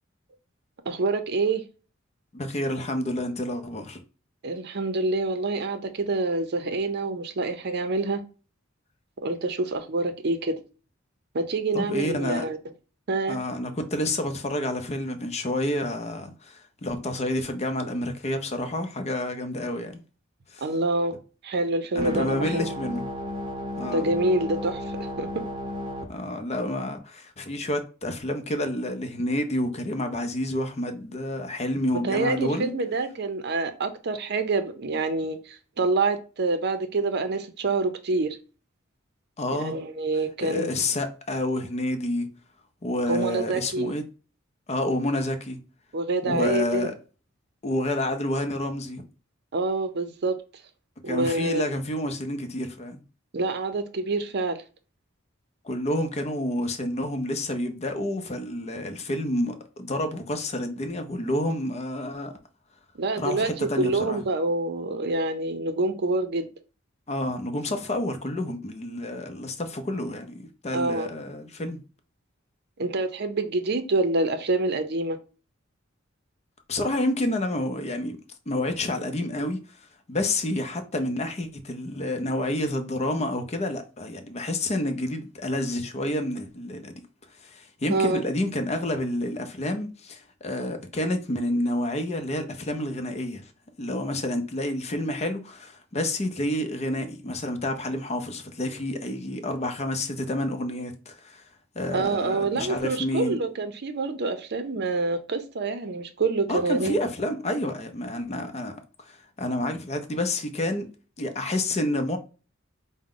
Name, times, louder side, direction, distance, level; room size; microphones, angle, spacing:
voice 1, 0.9-1.6 4.4-8.2 9.2-10.6 11.3-12.6 13.1-13.4 20.6-21.2 21.4-22.7 23.8-25.3 32.0-38.4 39.5-40.7 43.1-43.9 45.9-46.9 49.5-50.3 51.0-51.6 53.3-54.6 63.0-66.5 70.7-71.1 72.8-75.2 87.9-88.2 101.9-107.0, right 3 dB, 55° right, 0.6 m, -26 dB
voice 2, 2.3-4.0 11.7-12.4 13.3-20.0 20.5-20.6 21.9-23.0 23.8-24.1 26.1-32.7 39.4-39.7 40.4-42.3 42.8-44.0 44.7-45.6 46.2-46.9 47.6-49.0 51.1-53.0 55.6-62.3 63.2-64.2 67.1-71.8 76.7-78.2 78.5-79.6 80.1-87.0 87.4-93.4 93.8-101.4 101.8-103.4 106.5-110.9 111.2-112.2, left 1 dB, 35° left, 0.6 m, -29 dB
sound 1, 22.0-26.0, left 1 dB, 25° right, 0.9 m, -33 dB
4.7 x 2.1 x 3.7 m
head